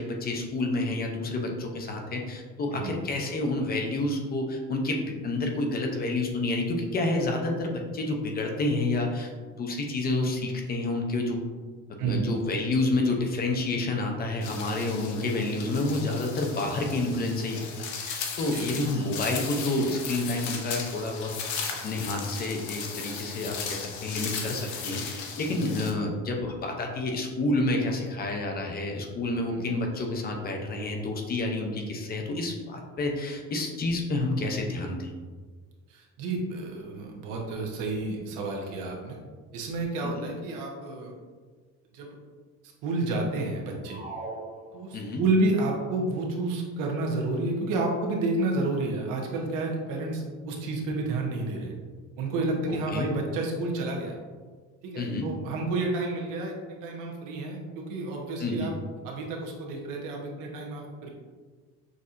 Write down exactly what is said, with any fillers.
बच्चे स्कूल में हैं या दूसरे बच्चों के साथ हैं, तो आखिर कैसे उन वैल्यूज़ को उनके बि अंदर कोई गलत वैल्यूज़ तो नहीं आ रही? क्योंकि क्या है ज़्यादातर बच्चे जो बिगड़ते हैं या दूसरी चीज़ें जो सीखते हैं, उनके जो अ, जो हुँ, वैल्यूज़ में जो डिफरेंशिएशन आता है हमारे और उनके वैल्यूज़ में, वो ज़्यादातर बाहर के इन्फ्लुएंस से ही होता है। तो यदि हम मोबाइल को तो स्क्रीन टाइम उनका थोड़ा बहुत अपने हाथ से एक तरीके से आप कह सकते हैं लिमिट कर सकते हैं। लेकिन अ, जब बात आती है स्कूल में क्या सिखाया जा रहा है, स्कूल में वो किन बच्चों के साथ बैठ रहे हैं, दोस्ती यारी उनकी किससे है, तो इस बात पे इस चीज़ पे हम कैसे ध्यान दें? जी, ब बहुत सही सवाल किया आपने। इसमें क्या हुँ। होता है कि आप अ, जब स्कूल जाते हैं बच्चे, तो हुँ, हुँ। स्कूल भी आपको वो चूज़ करना ज़रूरी है क्योंकि आपको भी देखना ज़रूरी है। आजकल क्या है कि पेरेंट्स उस चीज़ पे भी ध्यान नहीं दे रहे हैं। उनको ये लगता है कि हाँ ओके। भाई, बच्चा स्कूल चला गया, ठीक है, हुँ, हुँ। तो हमको ये टाइम मिल गया, इतने टाइम हम फ्री हैं क्योंकि हुँ, ऑब्वियसली आप हुँ। अभी तक उसको देख रहे थे, अब इतने टाइम आप फ्री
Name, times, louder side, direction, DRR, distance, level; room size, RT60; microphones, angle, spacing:
voice 1, 0.0-9.3 9.6-11.4 12.1-21.5 21.8-35.1 40.0-40.2 44.9-45.2 52.7-53.1 55.0-55.3 58.4-58.7, left 2 dB, 30° left, 2 dB, 0.5 m, -29 dB
voice 2, 12.0-12.3 18.5-18.7 25.5-25.7 35.9-39.2 39.5-41.1 41.9-42.2 42.8-44.0 44.7-51.7 52.2-54.1 54.8-58.7 59.0-61.1, right 2 dB, 90° right, 0 dB, 1.0 m, -30 dB
sound 1, 14.4-25.9, left 6 dB, 70° left, 0.7 m, -37 dB
sound 2, 43.9-45.3, right 3 dB, 25° right, 0.5 m, -40 dB
6.3 x 2.7 x 2.5 m, 1.5 s
cardioid pair, 165°, 31 cm